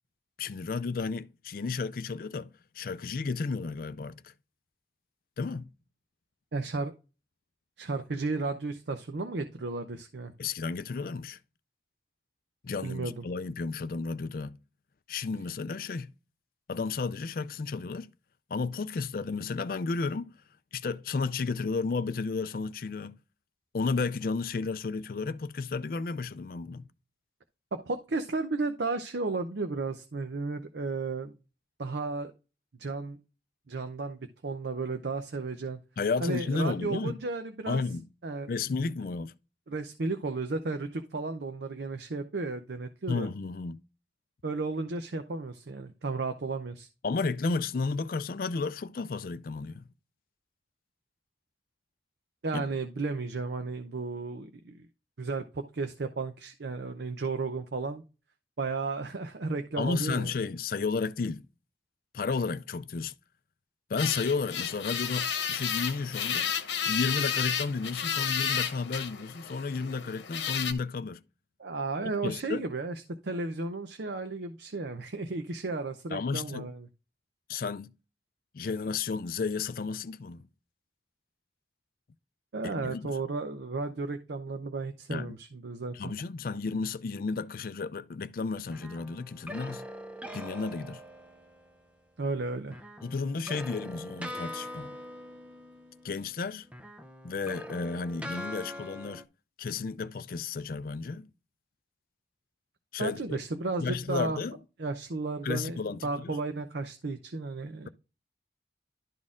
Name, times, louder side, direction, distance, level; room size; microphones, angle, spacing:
voice 1, 0.4-4.3 5.4-5.7 10.4-11.4 12.6-14.6 15.1-16.1 16.7-18.1 18.5-20.3 20.7-23.2 23.7-26.9 36.0-37.2 37.7-38.1 38.5-39.4 43.1-43.8 47.0-49.9 52.5-52.6 59.8-61.4 62.1-63.1 63.9-71.2 72.0-72.7 76.1-76.7 77.5-77.9 78.5-80.5 82.6-83.1 85.1-85.3 85.9-89.8 90.3-91.0 93.0-95.0 96.0-96.7 97.2-99.2 99.6-101.3 102.9-103.4 103.8-104.6 105.4-106.3, left 4 dB, 50° left, 0.4 m, -33 dB
voice 2, 6.5-6.9 7.8-10.3 12.8-13.2 27.7-31.3 31.8-32.3 32.8-33.2 33.7-35.8 36.2-37.8 38.2-38.5 39.7-43.3 44.4-46.9 52.4-54.9 55.2-58.0 58.6-60.3 71.6-76.9 82.5-86.1 92.2-92.8 103.0-104.4 104.8-105.8 106.0-107.9, right 3 dB, 70° right, 0.6 m, -34 dB
sound 1, 64.0-70.7, left 8 dB, 80° left, 1.0 m, -32 dB
sound 2, 88.7-91.8 92.7-96.4 96.7-99.2, equal, 5° right, 0.6 m, -43 dB
11.5 x 4.1 x 3.7 m
head